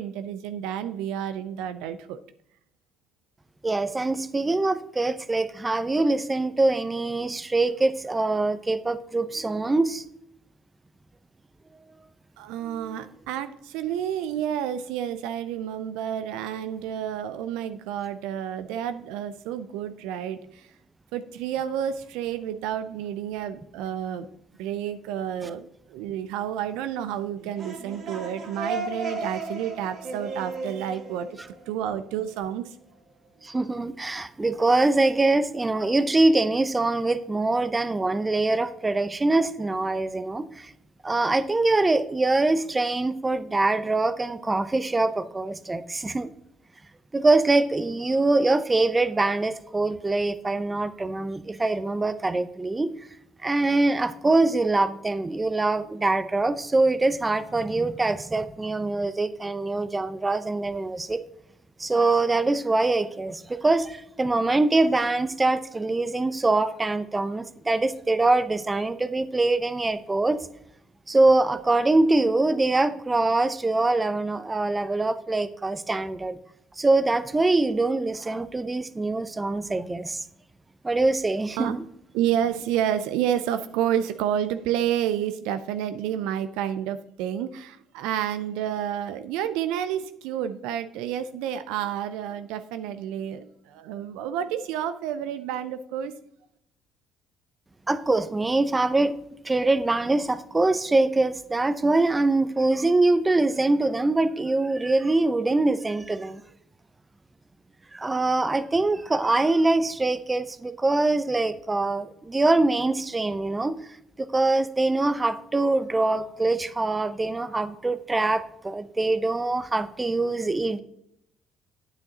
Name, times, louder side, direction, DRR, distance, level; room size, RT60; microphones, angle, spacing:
voice 1, 0.0-2.2 12.4-20.7 21.1-24.3 24.6-31.3 31.7-32.8 81.6-81.7 82.1-96.1, right 10 dB, 75° right, 11 dB, 0.4 m, -30 dB
voice 2, 3.6-10.0 12.7-13.0 33.4-40.7 41.0-46.3 47.1-52.9 53.4-61.2 61.8-70.5 71.1-76.4 76.8-80.2 80.8-81.8 97.9-99.1 99.4-106.4 107.9-113.8 114.2-120.8, right 2 dB, 20° right, 13 dB, 0.7 m, -24 dB
sound 1, 27.4-32.1, right 3 dB, 55° right, 2.0 m, -35 dB
9.2 x 7.9 x 2.8 m, 0.76 s
hypercardioid pair, 55°, 0 cm